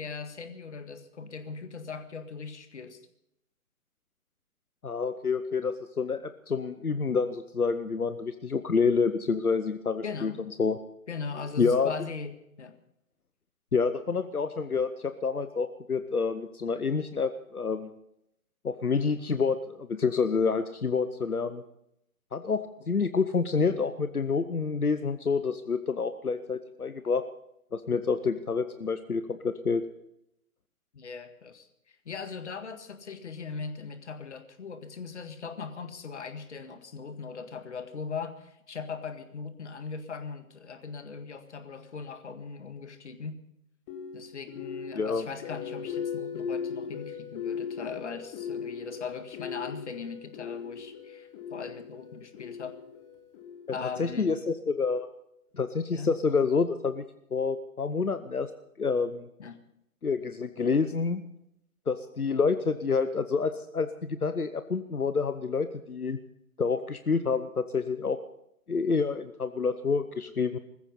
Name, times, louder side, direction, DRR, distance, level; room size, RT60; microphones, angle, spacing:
voice 1, 0.0-3.0 10.0-10.4 11.1-12.8 27.9-28.0 30.9-43.4 44.1-52.8 53.7-54.3 55.9-56.1 59.4-59.6, left 5 dB, 50° left, 9 dB, 1.8 m, -39 dB
voice 2, 4.8-10.3 10.6-10.8 11.6-11.9 13.7-17.9 18.6-21.6 22.3-27.2 27.7-29.8 45.0-45.3 53.7-55.1 55.5-57.0 57.3-58.5 58.8-59.3 60.0-61.2 61.9-66.2 66.6-68.2 68.7-70.6, left 5 dB, 80° left, 10 dB, 1.0 m, -28 dB
sound 1, 43.9-54.0, left 7 dB, 20° left, 1.9 m, -38 dB
20.5 x 15.0 x 4.1 m, 0.78 s
figure-of-eight pair, 135°, 43 cm